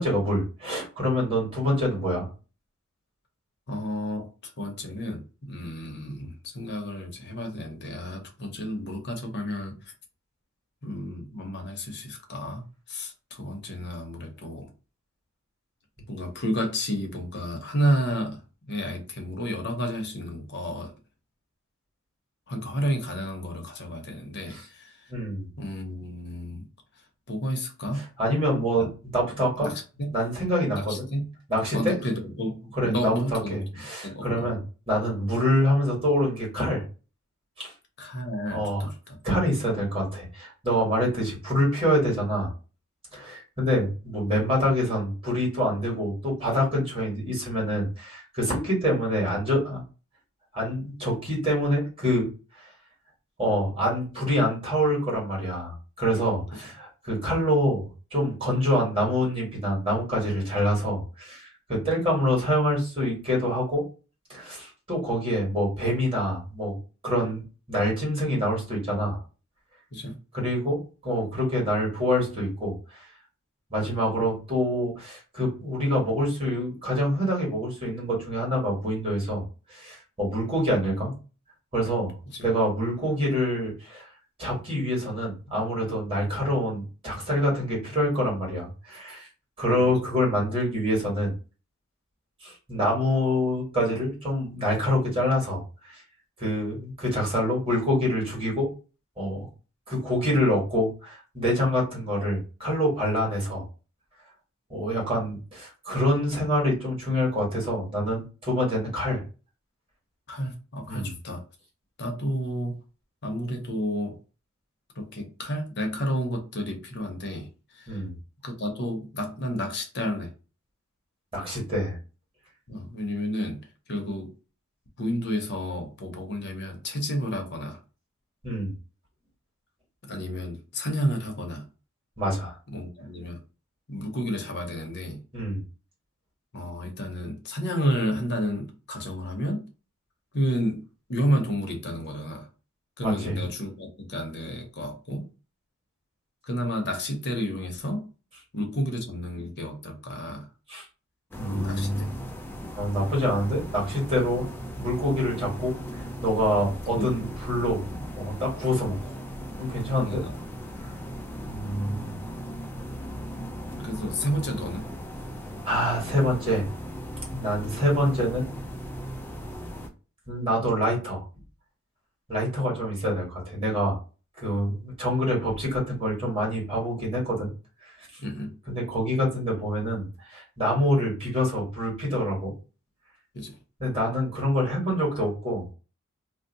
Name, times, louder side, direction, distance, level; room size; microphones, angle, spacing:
voice 1, 0.0-2.3 24.5-24.6 25.1-25.5 28.2-29.7 30.1-31.1 31.5-32.0 32.7-34.6 34.9-36.8 37.6-37.7 38.5-38.9 39.2-42.5 43.1-49.8 50.5-52.3 53.4-63.8 64.3-66.8 67.0-67.4 67.7-69.2 70.3-72.7 73.7-79.4 79.7-81.1 81.7-82.1 82.4-84.1 84.4-89.3 89.6-91.3 92.4-96.0 96.4-98.7 99.2-99.5 99.9-103.6 104.7-109.2 110.9-111.1 117.9-118.1 121.3-122.0 128.4-128.7 132.2-132.5 135.3-135.6 143.0-143.5 150.7-150.8 151.4-152.0 152.7-154.5 154.8-157.8 158.1-159.0 159.6-160.3 161.5-162.2 165.6-166.7 167.3-168.5 170.3-171.2 172.3-174.0 174.4-177.5 178.7-182.5 183.8-185.7, equal, 25° right, 1.4 m, -26 dB
voice 2, 3.7-9.7 10.8-12.6 12.9-14.7 16.1-18.4 18.7-20.9 22.5-25.0 25.6-26.6 27.3-28.0 28.8-28.9 29.6-30.1 30.7-31.3 31.7-33.6 34.0-34.5 38.0-38.9 69.9-70.1 82.3-82.5 110.3-111.4 112.0-112.7 113.2-114.2 115.0-117.5 117.7-118.0 118.4-120.3 122.7-123.6 123.9-124.3 125.0-127.8 130.0-131.6 132.7-133.4 133.9-135.2 136.5-139.7 140.3-140.8 141.1-142.5 143.0-145.2 146.5-148.1 148.5-150.4 151.4-152.1 156.9-157.1 160.0-160.3 160.9-161.0 163.7-164.8 174.6-174.7 178.2-178.5 183.3-183.6, equal, 55° left, 0.8 m, -31 dB
sound 1, 151.3-169.9, equal, 10° left, 0.3 m, -37 dB
2.7 x 2.0 x 3.9 m
head